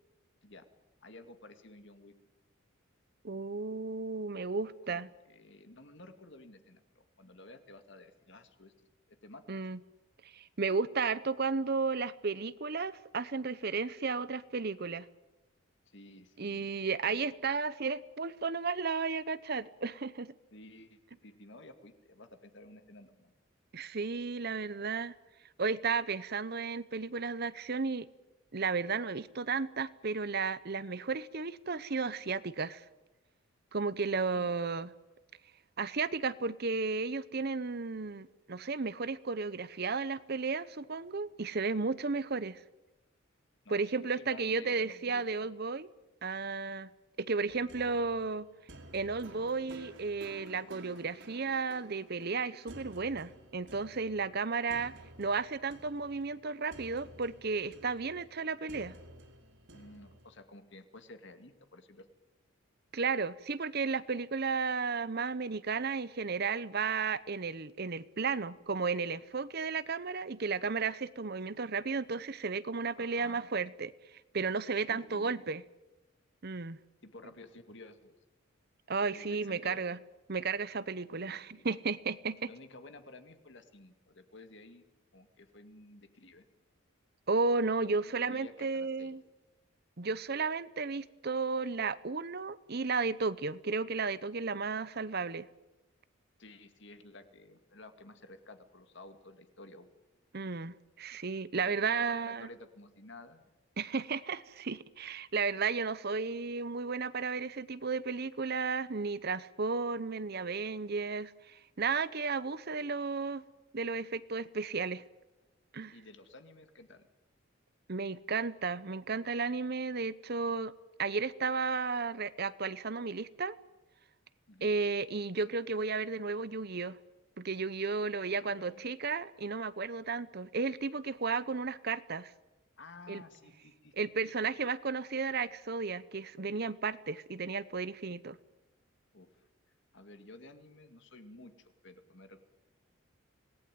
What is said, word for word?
Ya, hay algo parecido en John Wick. Uh, me gusta. Eh, no, no recuerdo bien la escena, pero cuando lo veas te vas a decir, ah, su, este, este mata. Mm. Me gusta harto cuando las películas hacen referencia a otras películas. Sí, sí, Y ahí está, si eres culto nomás la vaya a cachar. sí, sí, sí, no, ya fuiste, vas a pensar en una escena normal. Sí, la verdad. Hoy estaba pensando en películas de acción y la verdad no he visto tantas, pero la- las mejores que he visto han sido asiáticas. Como que lo... Asiáticas porque ellos tienen, no sé, mejores coreografiadas las peleas, supongo, y se ven mucho mejores. Por No, ejemplo, sí, esta que yo te también John decía Wick. de Old Boy, ah, es que, por ejemplo, en Old Boy eh, la coreografía de pelea es súper buena. Entonces la cámara no hace tantos movimientos rápidos porque está bien hecha la pelea. Mm, o sea, como que fuese realista, por decirlo así. Claro, sí, porque en las películas más americanas en general va en el, en el plano, como en el enfoque de la cámara y que la cámara hace estos movimientos rápidos, entonces se ve como una pelea más Ah, fuerte, pero no se ve tanto tipo, golpe. Mm. tipo Rápidos y Furiosos. Ay, Una sí, me excelente carga, película. me carga esa película. La única buena para mí fue la cinco. Después de ahí, como que fue un declive. Oh, no, yo Y ya falta la solamente, seis. yo solamente he visto la uno y la de Tokio. Creo que la de Tokio es la más salvable. Sí, sí, es la que, la que más se rescata por los autos, la historia. Uh. Mm, sí, la Después de ahí aparece verdad. Toretto como si nada. Sí, la verdad yo no soy muy buena para ver ese tipo de películas, ni Transformers, ni Avengers, nada que abuse de los, de los efectos especiales. ¿Y de los animes qué tal? Me encanta, me encanta el anime, de hecho, ayer estaba re- actualizando mi lista Ujú. eh, y yo creo que voy a ver de nuevo Yu-Gi-Oh! Porque Yu-Gi-Oh! Lo veía cuando chica y no me acuerdo tanto. Es el tipo que jugaba con unas cartas. Ah, El, sí, sí, sí, el sí, sí. personaje más conocido era Exodia, que es- venía en partes y tenía el poder infinito. Uf. A ver, yo de animes no soy mucho, pero me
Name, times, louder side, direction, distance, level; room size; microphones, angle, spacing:
voice 1, 1.0-2.1 4.8-8.7 9.1-9.4 15.9-17.3 20.5-23.3 34.3-34.6 43.6-45.5 47.8-48.0 59.7-62.1 73.0-73.4 74.9-75.3 77.0-78.1 79.0-79.9 81.1-81.7 82.5-84.9 85.1-86.5 88.0-89.2 96.4-99.9 101.5-103.5 115.9-117.0 124.5-124.7 128.3-129.0 132.8-133.9 134.2-134.5 139.1-139.3 139.9-142.4, left 2 dB, 60° left, 2.3 m, -53 dB
voice 2, 3.2-5.1 9.5-9.8 10.3-15.1 16.4-20.3 23.7-25.1 25.6-28.1 28.5-32.8 33.7-34.9 35.8-42.6 43.7-45.9 46.2-46.9 47.2-48.5 48.9-54.9 55.2-58.9 62.9-73.9 74.3-75.6 76.4-76.8 78.9-80.0 80.3-82.5 87.3-89.2 90.0-95.5 100.3-102.5 103.8-113.4 113.7-115.0 115.7-115.9 117.9-120.7 121.0-123.6 124.6-127.0 127.4-132.3 133.1-133.2 134.0-138.4, right 4 dB, 50° right, 0.8 m, -33 dB
sound 1, 47.5-60.4, right 1 dB, 65° right, 4.0 m, -53 dB
26.0 x 19.0 x 9.3 m
head